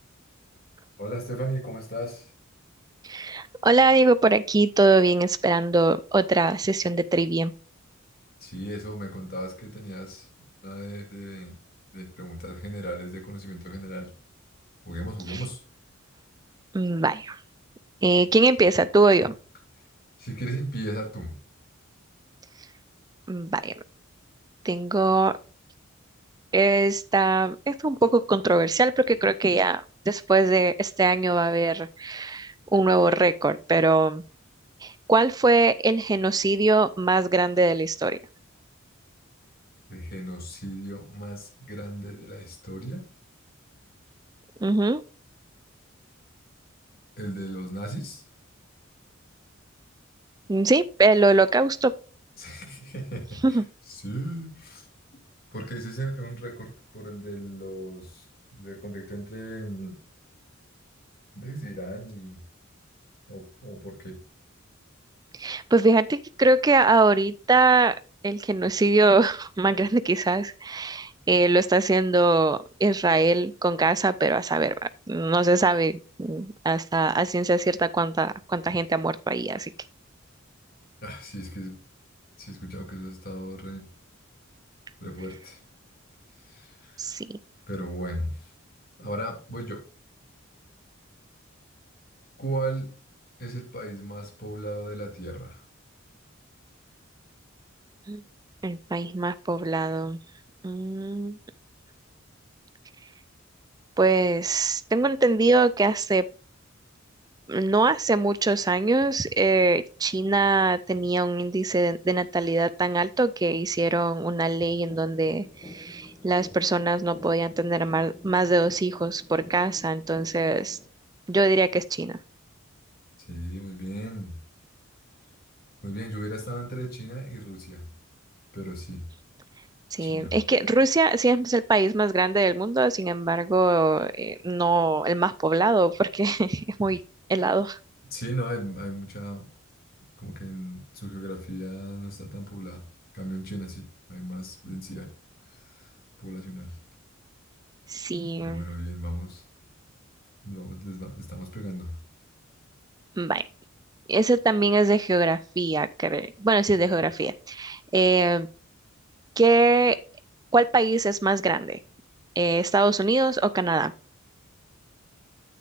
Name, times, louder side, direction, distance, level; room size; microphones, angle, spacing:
voice 1, 1.0-2.3 8.4-10.3 10.6-11.6 11.9-14.1 14.9-15.6 20.2-21.4 39.9-43.0 47.2-48.2 52.4-53.6 53.9-54.9 55.5-58.2 58.5-60.0 61.3-62.4 63.3-64.2 81.0-81.8 82.4-83.9 85.0-85.6 86.4-87.1 87.7-88.5 89.0-89.8 92.4-92.9 93.4-95.6 123.3-124.4 125.8-127.9 128.5-129.1 130.0-130.4 138.1-139.5 140.2-142.8 143.1-145.1 145.6-145.9 146.2-146.8 148.4-149.4 150.4-152.0, right 1 dB, 50° left, 2.5 m, -36 dB
voice 2, 3.0-7.5 15.3-15.4 16.7-17.4 18.0-19.4 23.3-23.7 24.6-25.4 26.5-34.2 34.8-38.2 44.6-45.0 50.5-51.9 53.4-53.6 65.4-68.0 68.2-74.7 75.1-79.7 87.0-87.4 98.1-98.2 98.6-100.2 100.6-101.4 104.0-106.3 107.5-120.8 121.3-122.2 129.9-137.0 137.3-137.8 147.9-148.6 153.2-153.4 154.1-158.5 159.4-160.0 160.5-161.8 162.4-163.9, right 3 dB, 20° right, 0.4 m, -22 dB
sound 1, 114.9-120.9, left 1 dB, 15° left, 1.5 m, -47 dB
9.4 x 8.5 x 2.5 m
head